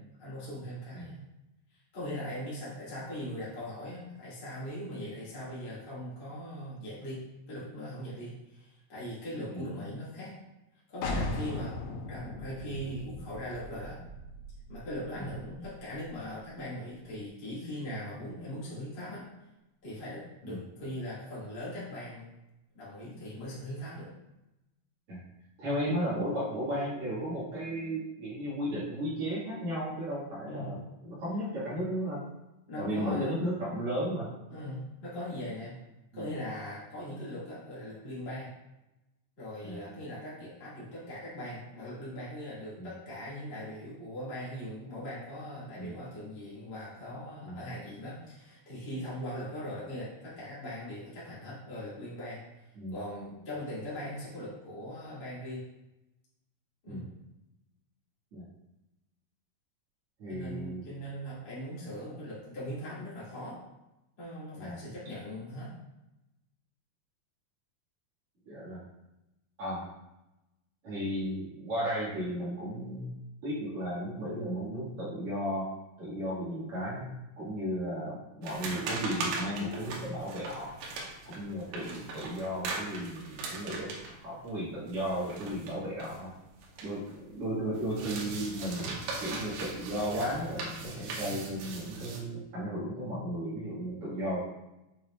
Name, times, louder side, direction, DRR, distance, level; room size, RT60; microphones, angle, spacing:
voice 1, 0.2-1.2 1.7-10.3 10.9-14.0 14.7-19.2 19.8-22.3 22.7-24.1 30.5-30.7 32.7-33.4 34.5-35.8 36.1-38.5 39.4-52.4 52.9-55.6 56.8-57.1 60.3-63.6 64.2-65.7, equal, 40° left, -9 dB, 0.8 m, -40 dB
sound 1, 11.0-16.6, left 2 dB, 75° left, 2.7 m, -39 dB
voice 2, 25.6-32.2 32.8-34.3 36.1-36.3 39.6-39.8 42.8-42.9 45.8-45.9 47.4-47.6 52.8-53.0 56.9-57.0 58.3-58.5 60.2-60.9 64.6-64.8 68.5-68.8 69.6-69.9 70.8-73.1 73.4-75.7 76.0-77.1 77.4-80.8 81.3-86.3 86.8-94.4, equal, 45° right, -11 dB, 2.1 m, -34 dB
sound 2, 78.4-87.2 87.5-92.2, right 3 dB, 75° right, 2.8 m, -39 dB
7.0 x 5.9 x 2.4 m, 0.94 s
omnidirectional pair, 4.8 m